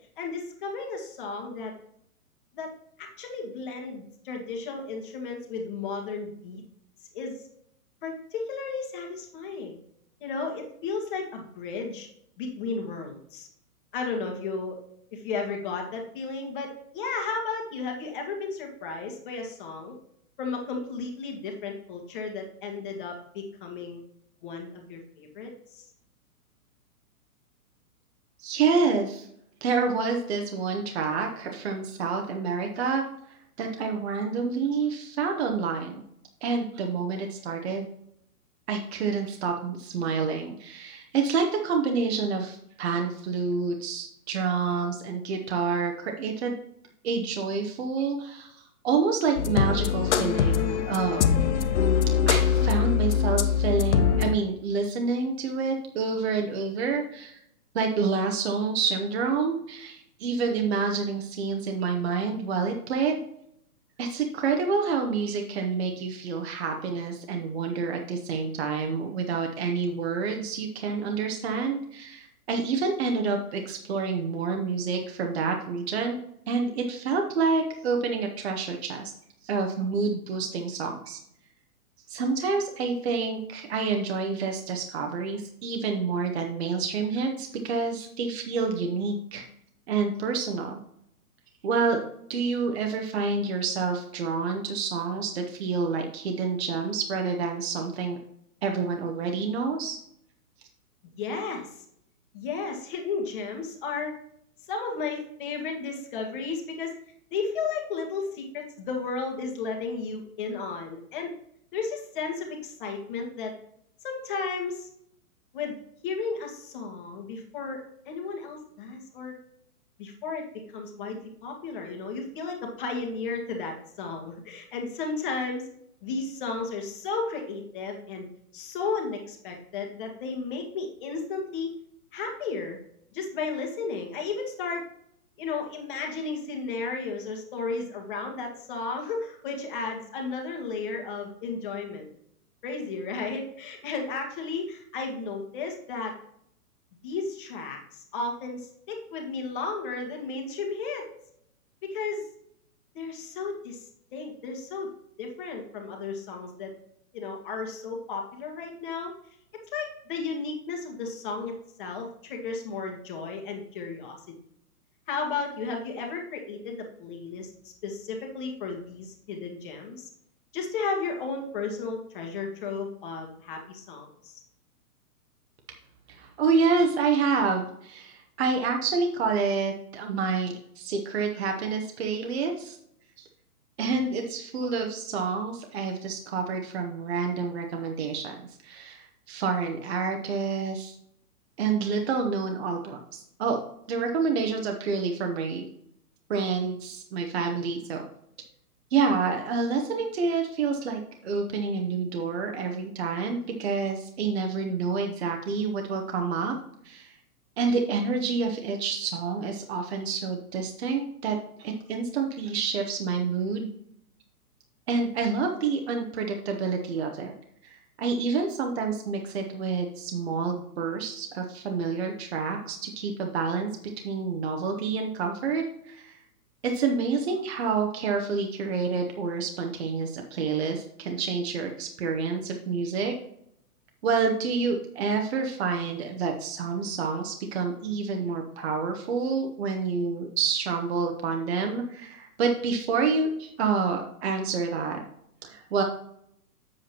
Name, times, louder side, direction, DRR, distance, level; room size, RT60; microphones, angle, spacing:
voice 1, 0.2-1.7 2.5-2.7 3.0-6.6 7.1-7.4 8.0-9.8 10.2-12.1 12.4-13.5 13.9-14.8 15.1-19.9 20.4-24.0 24.4-25.8 101.2-101.7 102.3-104.1 104.7-106.9 107.3-111.3 111.7-113.5 114.0-114.9 115.5-115.8 116.0-119.4 120.0-120.5 120.7-125.7 126.0-128.3 128.5-131.7 132.1-132.8 133.1-134.8 135.4-142.1 142.6-146.1 147.0-151.1 151.8-152.3 152.9-153.8 154.1-154.9 155.2-156.7 157.1-159.1 159.7-164.2 165.1-170.1 170.5-174.4, left 4 dB, 35° left, 2 dB, 1.8 m, -34 dB
voice 2, 28.4-29.3 29.6-36.0 36.4-37.9 38.7-46.5 47.0-51.3 52.3-57.4 57.7-63.2 64.0-76.2 76.5-79.1 79.4-81.2 82.1-89.4 89.9-90.8 91.6-92.0 92.3-98.2 98.6-100.0 176.1-182.8 183.2-183.3 183.8-191.0 191.6-193.6 193.9-195.7 196.3-198.0 198.9-206.5 206.8-207.2 207.6-213.7 214.9-217.3 217.6-223.7 224.0-226.2 226.6-233.1 234.0-245.0 245.4-245.8, right 5 dB, 45° right, 3 dB, 1.0 m, -28 dB
jazzy drum&base., 49.4-54.3, left 7 dB, 50° left, 0.6 m, -23 dB
7.8 x 7.3 x 2.9 m, 0.71 s
hypercardioid pair, 150°, 46 cm